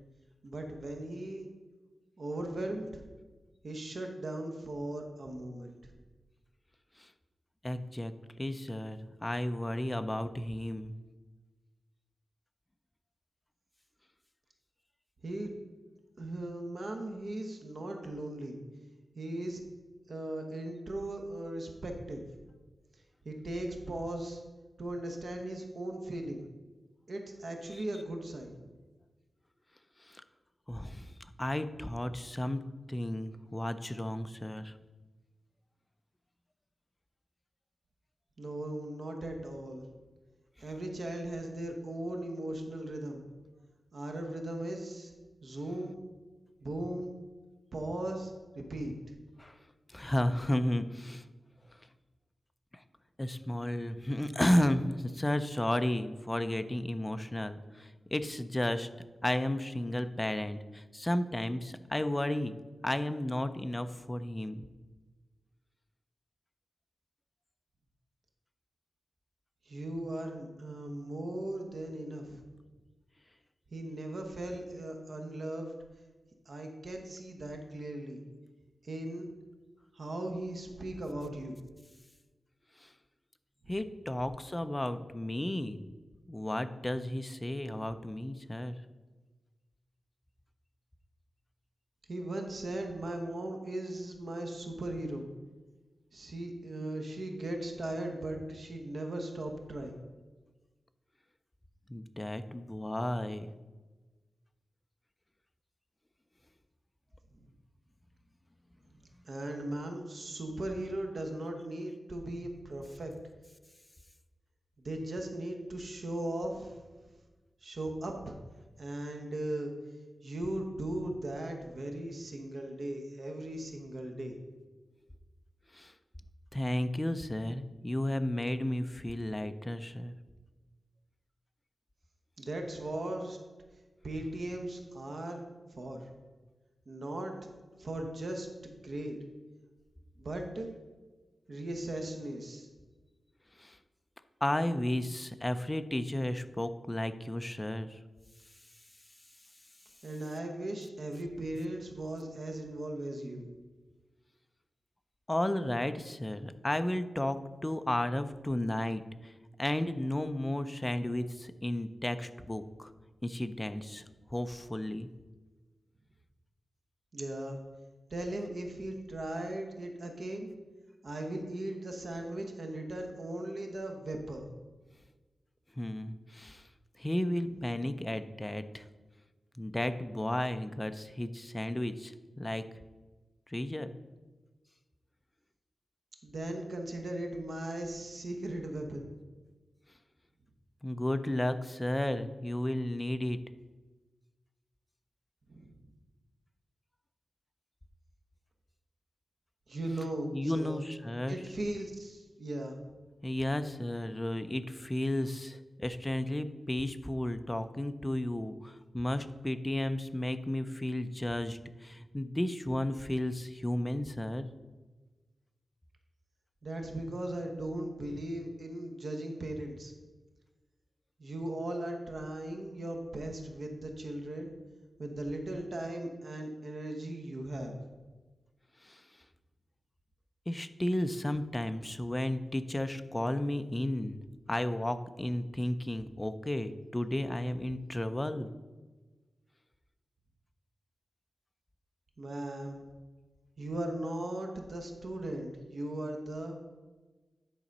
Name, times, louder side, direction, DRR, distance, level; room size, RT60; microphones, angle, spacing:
voice 1, 0.4-1.5 2.2-3.0 3.6-5.9 15.2-15.6 16.2-18.6 19.1-19.6 20.1-22.2 23.2-24.4 24.8-26.4 27.1-28.7 38.4-39.8 40.6-43.2 43.9-45.1 45.4-46.0 46.6-47.1 47.7-48.9 69.7-72.4 73.7-75.7 76.5-78.2 78.8-79.3 79.9-81.6 92.1-95.2 96.1-100.0 109.2-113.1 114.8-116.8 117.6-118.4 118.8-119.7 120.2-124.4 132.4-133.4 134.0-135.4 135.7-136.1 136.9-137.5 137.8-139.2 140.2-140.7 141.5-142.7 150.0-153.4 167.1-167.6 168.1-170.5 171.0-174.5 186.2-189.1 195.5-195.7 199.7-200.9 201.3-202.8 216.6-219.9 221.2-224.5 225.0-227.8 242.2-242.8 243.6-246.6, right 1 dB, 55° right, 4 dB, 1.1 m, -38 dB
voice 2, 7.6-8.1 8.4-11.0 27.7-27.8 30.0-30.2 30.7-32.6 32.9-34.8 49.4-49.6 49.9-51.2 52.7-52.8 53.2-58.9 59.2-62.6 62.8-64.7 82.8-82.9 83.7-85.9 86.3-88.8 101.9-103.5 125.7-125.9 126.5-130.2 143.6-143.8 144.4-148.0 155.3-162.9 163.2-164.0 164.3-165.1 175.8-176.7 177.0-178.9 179.6-182.6 183.5-183.9 190.8-193.4 200.3-201.4 203.2-214.5 228.8-229.0 230.5-234.2 234.5-238.5, left 1 dB, 15° left, 10 dB, 0.4 m, -33 dB
10.0 x 4.0 x 5.3 m, 1.3 s
wide cardioid pair, 130°, 0 cm